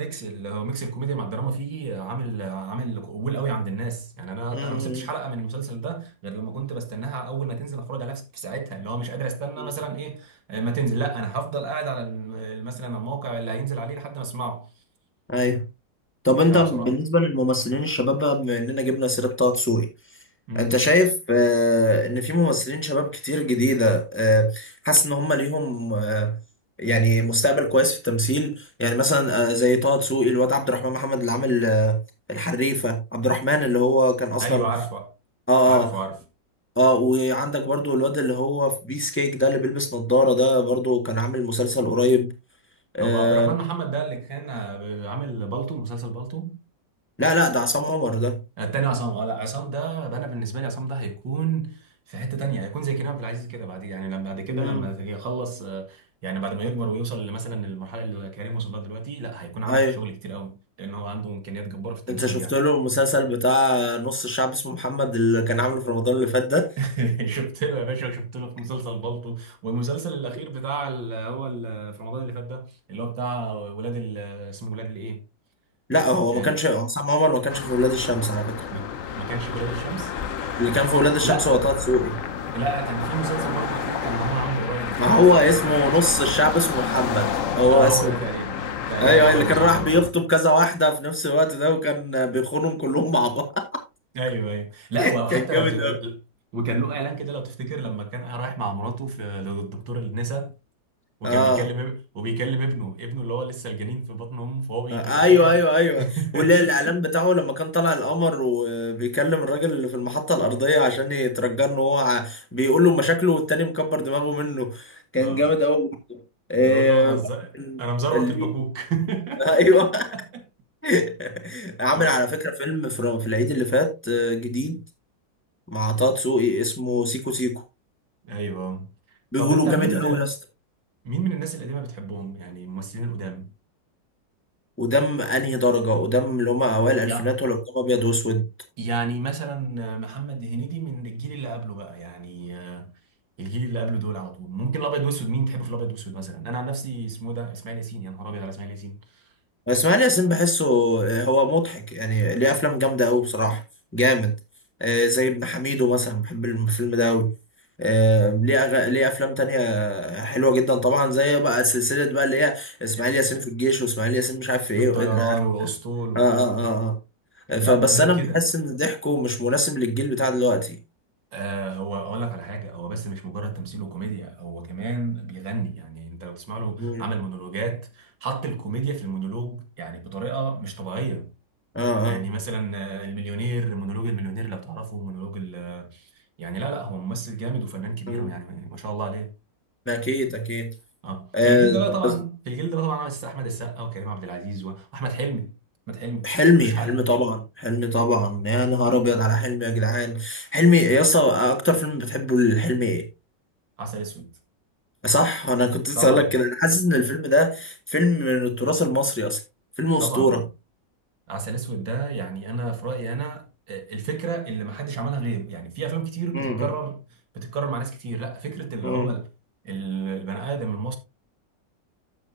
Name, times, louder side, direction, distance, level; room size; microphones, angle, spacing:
voice 1, 0.0-14.7 16.5-16.9 20.5-20.8 34.4-35.1 35.7-36.2 43.0-46.6 48.6-62.6 66.8-75.2 76.3-76.6 78.7-78.9 79.2-80.1 81.2-81.7 82.5-85.7 87.7-90.1 94.1-96.2 96.5-100.5 101.2-105.6 106.0-107.0 115.2-115.5 116.6-117.5 117.8-120.4 121.9-122.2 128.3-128.9 129.4-130.3 131.0-133.5 137.0-137.3 138.8-142.9 143.4-149.0 163.0-163.1 163.3-163.4 164.8-166.7 167.6-168.5 171.3-181.3 182.0-186.1 186.4-189.3 191.0-195.6 195.9-197.0 203.8-204.3 206.0-206.3 210.0-210.5 211.3-217.0 217.3-219.3 219.6-221.0, right 4 dB, 80° right, 2.5 m, -29 dB
voice 2, 4.5-5.1 15.3-15.6 16.2-19.9 20.6-26.4 26.8-28.5 28.8-32.0 32.3-34.7 35.5-35.9 36.8-42.3 42.9-43.5 47.2-48.4 54.5-54.9 59.7-60.0 62.1-66.7 75.9-78.6 80.6-82.2 85.0-88.1 89.0-93.8 95.0-95.9 101.2-101.6 104.9-106.0 106.3-116.2 116.5-117.2 117.7-117.8 118.1-118.5 119.4-120.1 120.8-124.8 125.7-127.6 129.3-130.3 134.8-138.5 149.7-153.6 153.9-154.3 154.8-157.3 157.8-165.4 166.2-167.0 167.5-170.8 176.8-177.0 181.8-182.2 188.1-188.3 189.9-190.7 191.3-191.8 192.0-192.1 196.2-203.1 205.0-209.4 209.8-210.4 216.3-216.7 218.8-219.1, left 1 dB, 5° left, 1.7 m, -21 dB
sound 1, 77.5-90.1, left 8 dB, 55° left, 1.0 m, -29 dB
12.0 x 8.0 x 2.7 m
omnidirectional pair, 2.0 m